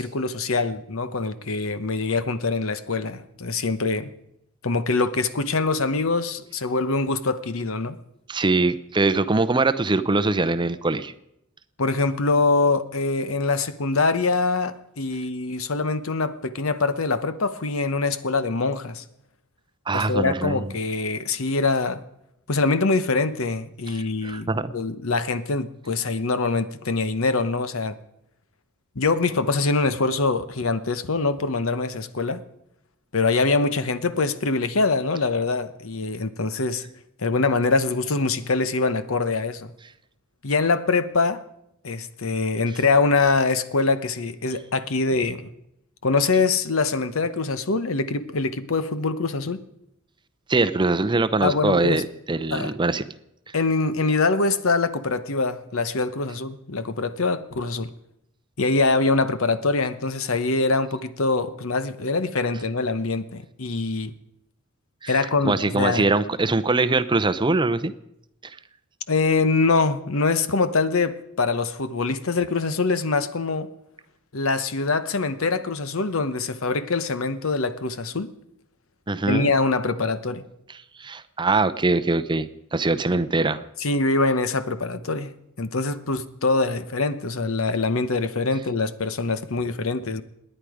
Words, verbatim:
círculo social, ¿no? Con el que me llegué a juntar en la escuela. Entonces siempre, como que lo que escuchan los amigos se vuelve un gusto adquirido, ¿no? Sí, eh, ¿cómo, cómo era tu círculo social en el colegio? Por ejemplo, eh, en la secundaria y solamente una pequeña parte de la prepa fui en una escuela de monjas. O Ah, sea, era como gonorrea. que sí era, pues el ambiente muy diferente y la gente, pues ahí normalmente tenía dinero, ¿no? O sea, yo, mis papás hacían un esfuerzo gigantesco, ¿no? Por mandarme a esa escuela, pero ahí había mucha gente, pues privilegiada, ¿no? La verdad. Y entonces, de alguna manera, sus gustos musicales iban acorde a eso. Ya en la prepa, este, entré a una escuela que sí, es aquí de... ¿Conoces la Cementera Cruz Azul? El, equi- el equipo de fútbol Cruz Azul. Sí, el Cruz Azul sí lo Ah, conozco. bueno, pues eh, el, ah, bueno, sí. en, en Hidalgo está la cooperativa, la Ciudad Cruz Azul, la cooperativa Cruz Azul. Y ahí había una preparatoria, entonces ahí era un poquito, pues más, dif- era diferente, ¿no? El ambiente. Y era Como con, o así, como así, era sea, un, co- ¿es un colegio del Cruz Azul o algo así? eh, no, no es como tal de, para los futbolistas del Cruz Azul, es más como la ciudad cementera Cruz Azul, donde se fabrica el cemento de la Cruz Azul, Ujú. tenía una preparatoria. Ah, ok, ok, ok. La ciudad cementera. Sí, yo iba en esa preparatoria. Entonces, pues todo era diferente, o sea, la- el ambiente era diferente, las personas muy diferentes.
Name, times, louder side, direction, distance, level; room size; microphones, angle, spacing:
voice 1, 0.0-4.1 4.6-8.0 11.8-19.0 19.9-22.0 22.5-28.0 29.0-32.4 33.1-36.9 37.2-39.7 40.4-41.4 41.8-45.4 46.0-49.6 51.4-52.0 52.5-52.7 53.5-57.9 58.6-64.1 65.1-66.1 69.1-73.7 74.3-78.3 79.3-80.4 83.1-83.2 83.8-85.3 85.6-90.2, left 3 dB, 75° left, 1.0 m, -24 dB
voice 2, 8.3-11.1 19.9-20.7 24.2-24.7 50.5-53.0 65.0-65.1 65.4-67.9 68.4-68.5 79.1-79.5 81.0-83.6, right 3 dB, 20° right, 0.6 m, -22 dB
28.0 x 10.0 x 5.0 m
head